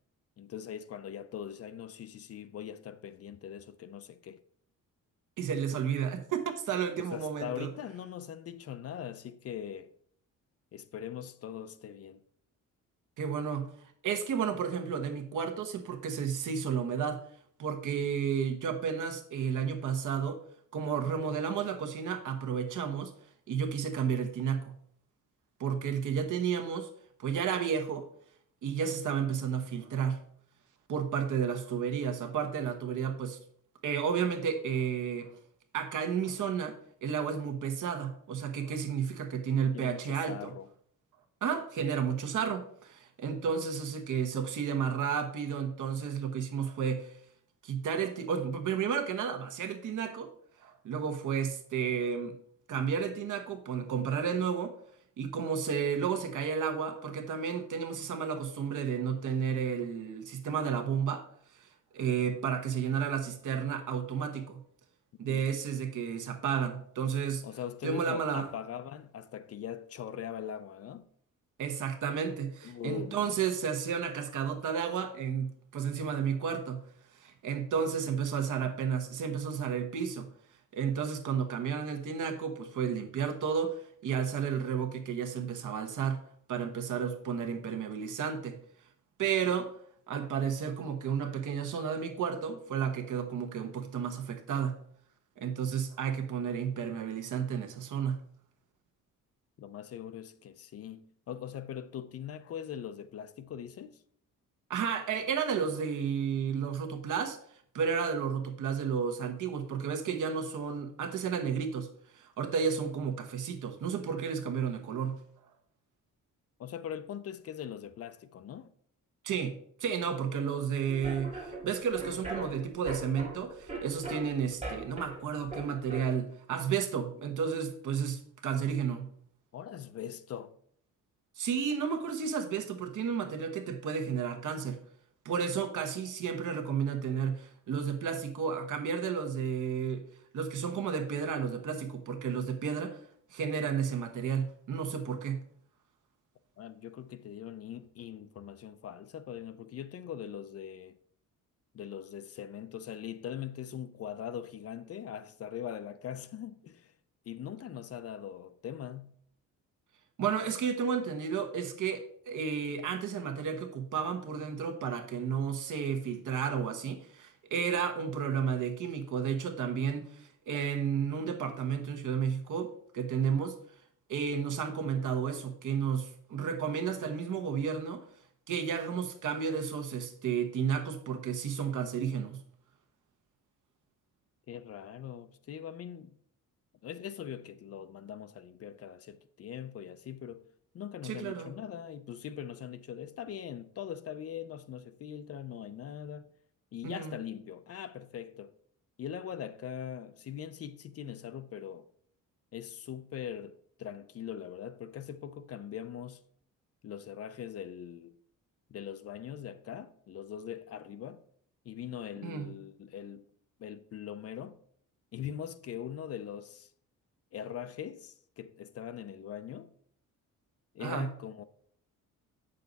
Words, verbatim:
Entonces ahí es cuando ya todos dicen, ay, no, sí, sí, sí, voy a estar pendiente de eso, que no sé qué. Y se les olvida hasta el Pues último hasta momento. ahorita no nos han dicho nada, así que esperemos todo esté bien. Qué bueno. Es que, bueno, por ejemplo, de mi cuarto sé por qué se, se hizo la humedad. Porque yo apenas eh, el año pasado, como remodelamos la cocina, aprovechamos y yo quise cambiar el tinaco. Porque el que ya teníamos, pues ya era viejo y ya se estaba empezando a filtrar por parte de las tuberías. Aparte de la tubería, pues eh, obviamente eh, acá en mi zona el agua es muy pesada. O sea, que, ¿qué significa? Que tiene el Y pH mucho alto. sarro. Ah, genera mucho sarro. Entonces hace que se oxide más rápido. Entonces lo que hicimos fue quitar el... ti- o, primero que nada, vaciar el tinaco. Luego fue este... cambiar el tinaco, pon- comprar el nuevo. Y como se, luego se caía el agua, porque también tenemos esa mala costumbre de no tener el sistema de la bomba eh, para que se llenara la cisterna automático. De ese es de que se apagan. O Entonces, sea, tuvimos ustedes la lo mala... apagaban hasta que ya chorreaba el agua, ¿no? Exactamente. Uh, Entonces se hacía una cascadota de agua en, pues encima de mi cuarto. Entonces se empezó a alzar apenas, se empezó a alzar el piso. Entonces cuando cambiaron el tinaco, pues fue limpiar todo y alzar el revoque que ya se empezaba a alzar para empezar a poner impermeabilizante. Pero al parecer como que una pequeña zona de mi cuarto fue la que quedó como que un poquito más afectada. Entonces hay que poner impermeabilizante en esa zona. lo más seguro es que sí. O, o sea, pero tu tinaco es de los de plástico, ¿dices? Ajá, eh, era de los de los Rotoplas, pero era de los Rotoplas de los antiguos, porque ves que ya no son, antes eran negritos, ahorita ya son como cafecitos, no sé por qué les cambiaron de color. O sea, pero el punto es que es de los de plástico, ¿no? Sí, sí, no, porque los de, ves que los que son como de tipo de cemento, esos tienen este, no me acuerdo qué material, asbesto, entonces pues es cancerígeno. Ahora es besto. Sí, no me acuerdo si es asbesto, pero tiene un material que te puede generar cáncer. Por eso casi siempre recomiendan tener los de plástico a cambiar de los de los que son como de piedra a los de plástico, porque los de piedra generan ese material. No sé por qué. Ah, yo creo que te dieron in- información falsa, padrino, porque yo tengo de los de de los de cemento, o sea, literalmente es un cuadrado gigante hasta arriba de la casa y nunca nos ha dado tema. Bueno, es que yo tengo entendido, es que eh, antes el material que ocupaban por dentro para que no se filtrara o así, era un programa de químico. De hecho, también en un departamento en Ciudad de México que tenemos, eh, nos han comentado eso, que nos recomienda hasta el mismo gobierno que ya hagamos cambio de esos este, tinacos porque sí son cancerígenos. Qué raro, pues te digo, a mí es, es obvio que lo mandamos a limpiar cada cierto tiempo y así, pero nunca nos Sí, han dicho claro. nada y pues siempre nos han dicho de está bien, todo está bien, no, se- no se filtra, no hay nada y ya está Ujú. limpio. Ah, perfecto. Y el agua de acá, si bien sí, sí tiene sarro, pero es súper tranquilo, la verdad, porque hace poco cambiamos los herrajes del, de los baños de acá, los dos de arriba, y vino Ujú. el, el, el plomero. Y vimos que uno de los herrajes que estaban en el baño era Ajá. como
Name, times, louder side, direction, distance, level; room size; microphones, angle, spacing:
voice 1, 0.4-4.4 7.0-9.9 10.7-12.2 39.7-40.7 65.3-65.5 67.4-71.1 72.6-73.3 99.6-104.0 116.6-118.7 129.5-130.5 146.6-151.0 151.7-156.9 157.3-159.1 184.5-186.2 186.8-190.5 190.7-196.3 196.7-198.5 199.0-201.9 202.5-206.2 206.8-208.1 208.7-211.2 211.6-213.3 213.6-214.6 215.1-216.7 217.3-219.7 220.7-221.4, left 9 dB, 45° left, 0.5 m, -41 dB
voice 2, 5.4-7.7 13.2-13.7 14.0-17.2 17.6-20.4 20.7-23.1 23.5-24.7 25.6-26.9 27.2-28.1 28.6-30.2 30.9-33.4 33.8-35.3 35.7-36.8 37.0-40.5 41.4-47.1 47.6-50.3 50.6-52.3 52.7-54.7 55.2-61.2 61.9-64.6 65.2-67.4 67.8-68.5 71.6-76.8 77.2-80.3 80.7-86.2 86.5-88.6 89.2-89.7 90.1-94.8 95.4-98.2 104.7-107.4 107.7-111.9 112.1-115.2 119.2-119.5 119.8-129.1 131.4-134.8 135.2-140.0 140.3-143.0 143.3-145.4 160.2-173.5 174.1-178.0 178.5-182.4 191.0-191.5 196.8-197.1 212.2-212.5 220.8-221.1, right 7 dB, 65° right, 1.2 m, -32 dB
sound 1, 120.9-126.0, right 2 dB, 20° right, 2.3 m, -41 dB
8.2 x 6.6 x 4.0 m
cardioid pair, 155°, 33 cm